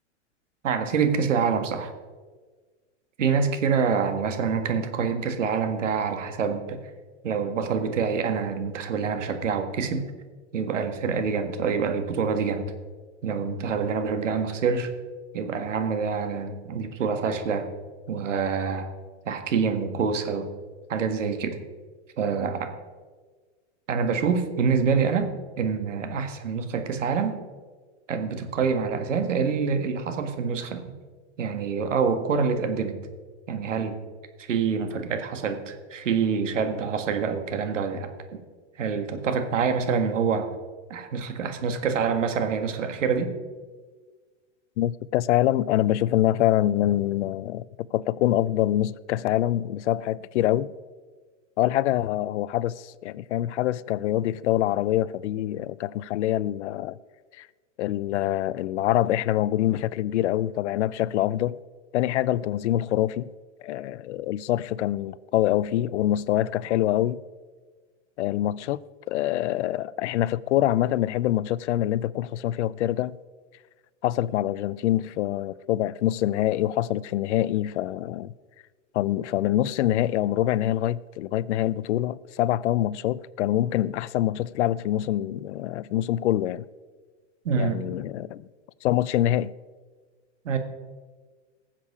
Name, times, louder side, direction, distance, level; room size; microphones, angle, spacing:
voice 1, 0.6-1.9 3.2-6.8 7.2-10.1 10.5-12.7 13.2-14.9 15.3-17.7 18.1-18.9 19.3-20.5 20.9-21.6 22.2-22.7 23.9-25.3 25.6-27.4 28.1-30.9 31.4-33.0 33.5-34.0 34.4-38.4 38.8-40.5 40.9-43.3 87.5-87.8 90.5-90.6, right 6 dB, 85° right, 1.8 m, -26 dB
voice 2, 44.8-47.7 47.9-50.7 51.6-57.0 57.4-57.5 57.8-61.6 61.9-63.3 63.6-67.2 68.2-68.8 69.1-73.2 74.0-78.3 78.9-86.6 87.6-88.5 88.8-89.5, left 13 dB, 70° left, 0.6 m, -25 dB
18.5 x 7.6 x 5.0 m
hypercardioid pair, 125°, 36 cm